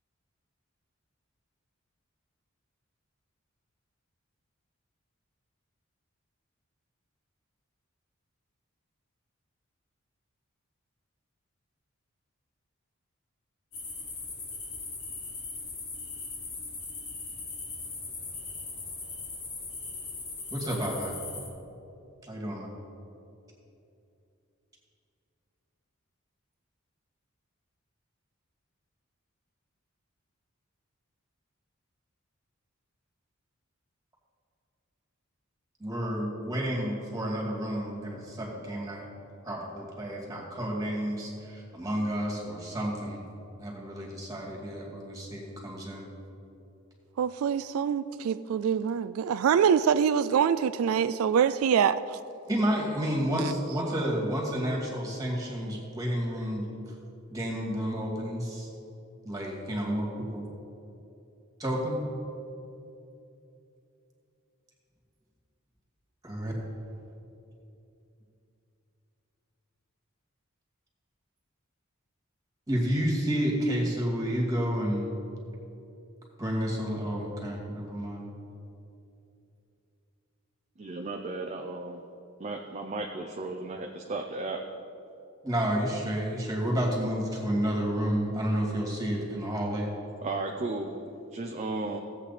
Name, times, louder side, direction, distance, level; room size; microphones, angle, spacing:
sound 1, 13.7-21.5, left 3 dB, 75° left, 2.9 m, -39 dB
voice 1, 20.5-21.1 22.2-22.7 35.8-39.1 39.4-43.2 43.6-46.1 52.5-56.9 57.3-58.7 59.2-60.4 61.6-62.0 66.2-66.5 72.7-75.2 76.4-78.3 85.4-89.9, equal, 15° right, 2.3 m, -30 dB
voice 2, 47.2-52.0, right 7 dB, 85° right, 0.3 m, -24 dB
voice 3, 80.8-82.0 82.4-84.6 90.2-91.0 91.3-92.0, right 2 dB, 35° right, 0.6 m, -34 dB
16.0 x 8.2 x 4.3 m
head